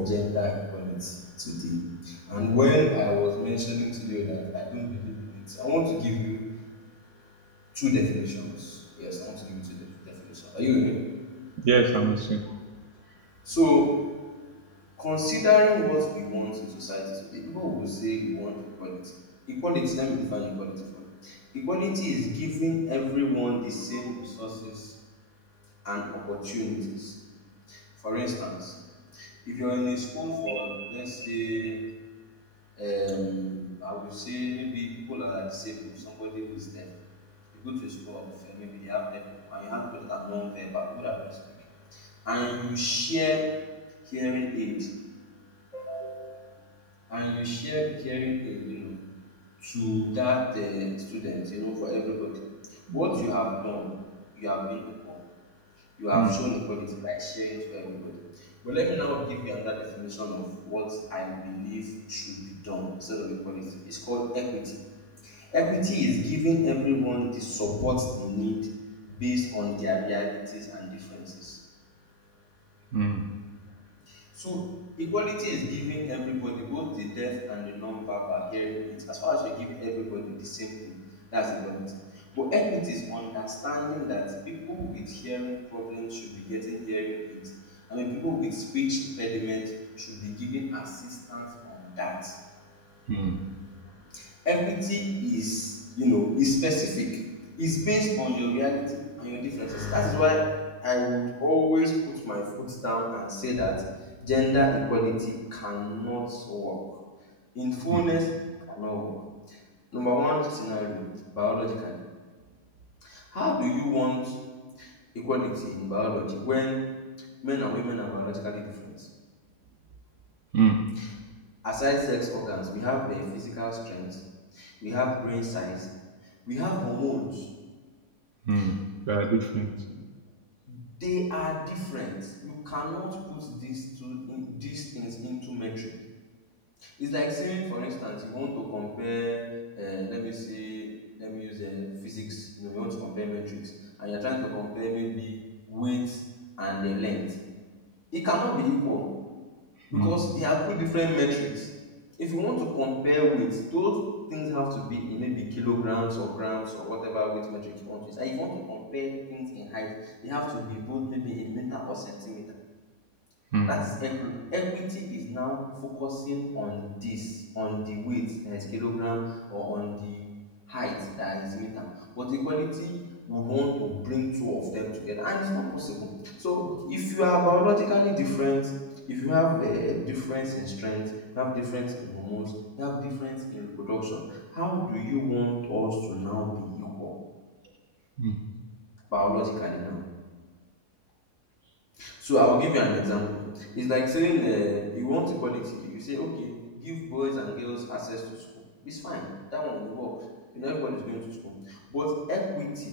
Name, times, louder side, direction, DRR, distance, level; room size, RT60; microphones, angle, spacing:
voice 1, 0.0-6.4 7.7-11.0 13.4-13.9 15.0-19.1 19.5-24.9 25.8-27.1 27.7-28.7 29.1-31.8 32.8-36.8 37.5-41.4 41.9-43.5 44.0-44.9 45.7-46.5 47.1-49.0 49.6-52.4 52.7-53.9 54.4-55.2 56.0-64.8 65.2-68.6 69.1-71.6 74.1-74.7 75.0-80.9 81.3-89.7 90.0-92.4 94.1-97.2 97.6-100.5 100.8-103.7 104.2-106.8 107.5-108.3 108.8-109.1 109.5-109.6 109.9-111.0 111.3-112.0 113.0-114.3 114.8-116.8 117.4-119.1 121.0-121.1 121.6-124.2 124.5-125.9 126.5-127.5 128.6-128.7 129.9-130.0 130.7-135.9 136.8-139.4 139.8-143.6 144.0-145.4 145.7-146.2 146.6-147.2 148.1-149.1 149.9-151.7 152.2-154.0 154.3-162.4 163.7-170.2 170.7-173.0 173.3-176.1 176.4-178.7 179.1-181.1 181.3-182.5 182.8-187.1 189.1-190.0 192.0-198.4 198.8-200.1 200.5-202.9, left 1 dB, 50° left, -5 dB, 2.8 m, -29 dB
voice 2, 11.6-12.5 23.9-24.3 30.3-31.1 52.9-53.0 56.1-56.4 72.9-73.2 93.1-93.4 107.9-108.0 120.5-120.8 128.5-128.8 129.1-129.7 149.9-150.1 163.5-163.7 188.2-188.4, right 4 dB, 60° right, 3 dB, 1.0 m, -25 dB
14.0 x 9.1 x 3.3 m, 1.4 s
omnidirectional pair, 1.7 m